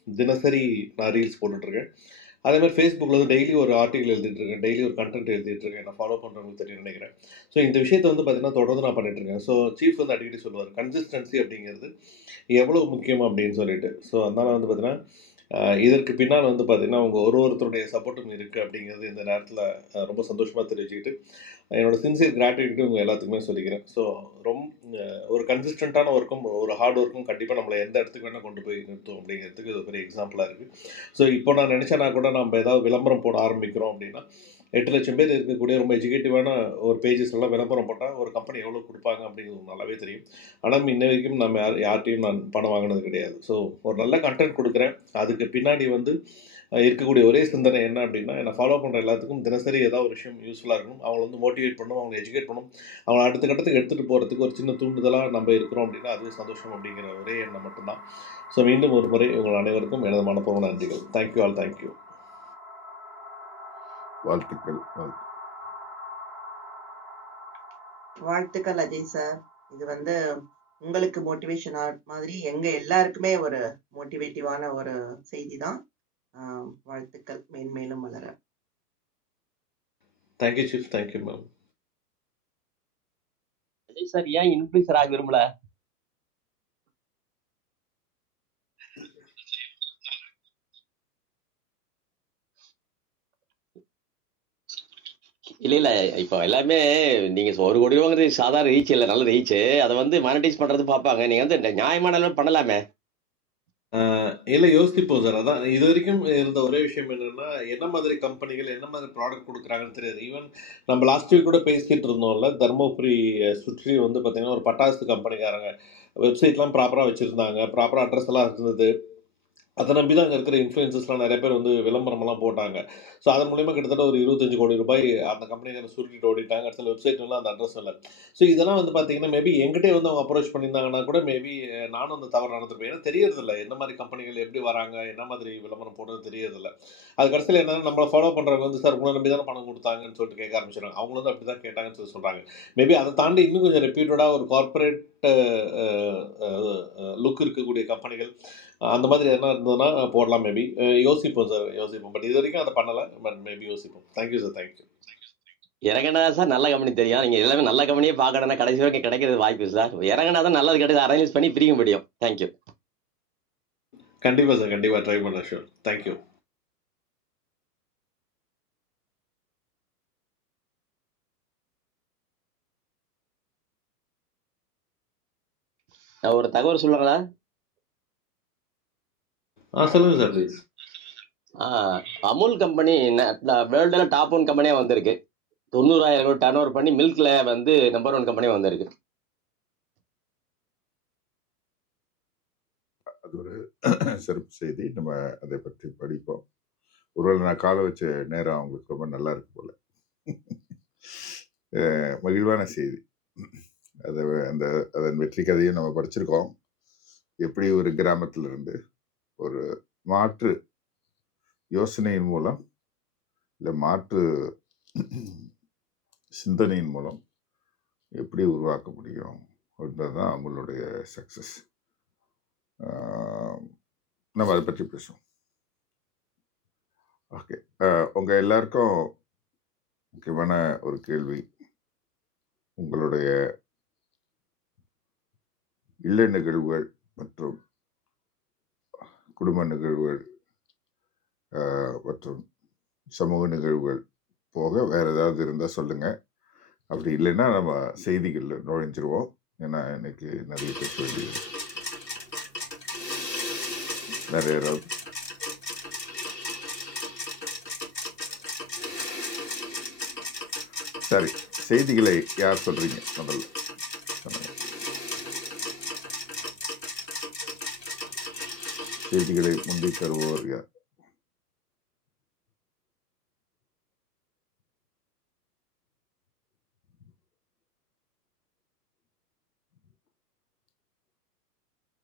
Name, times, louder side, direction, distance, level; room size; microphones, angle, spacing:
voice 1, 0.1-61.9 80.4-81.4 89.0-89.1 103.9-119.1 119.8-153.8 154.2-154.7 164.2-166.2 179.7-180.6, left 6 dB, 35° left, 0.4 m, -24 dB
sound 1, 54.0-71.1, left 1 dB, 5° right, 3.3 m, -44 dB
voice 2, 64.2-65.1 193.3-196.4 197.2-199.7 201.0-201.4 201.7-203.0 203.4-203.5 204.0-206.5 207.4-208.8 209.4-209.8 210.1-210.6 211.7-212.6 213.6-214.5 214.9-215.5 216.3-217.2 218.1-219.4 219.8-221.6 222.8-223.6 224.3-225.1 227.3-229.1 230.3-231.4 232.8-233.5 236.0-236.9 237.2-237.6 239.0-239.1 239.4-240.4 241.5-242.4 243.1-244.0 244.5-246.2 246.9-249.3 249.6-251.4 254.3-254.8 261.0-261.3 261.6-263.4 264.2-264.5 269.1-270.6, left 7 dB, 75° left, 0.9 m, -26 dB
voice 3, 68.2-69.4 69.7-70.4 70.8-75.8 76.3-78.3 181.9-182.3, right 7 dB, 25° right, 1.2 m, -29 dB
voice 4, 84.0-85.5 89.5-90.3 95.4-102.8 155.8-162.5 176.2-177.3 180.9-181.1 181.5-185.2 185.7-188.9, right 8 dB, 45° right, 0.7 m, -21 dB
sound 2, 250.6-270.4, left 2 dB, 90° left, 1.4 m, -35 dB
7.3 x 2.9 x 2.4 m
figure-of-eight pair, 110°, 48 cm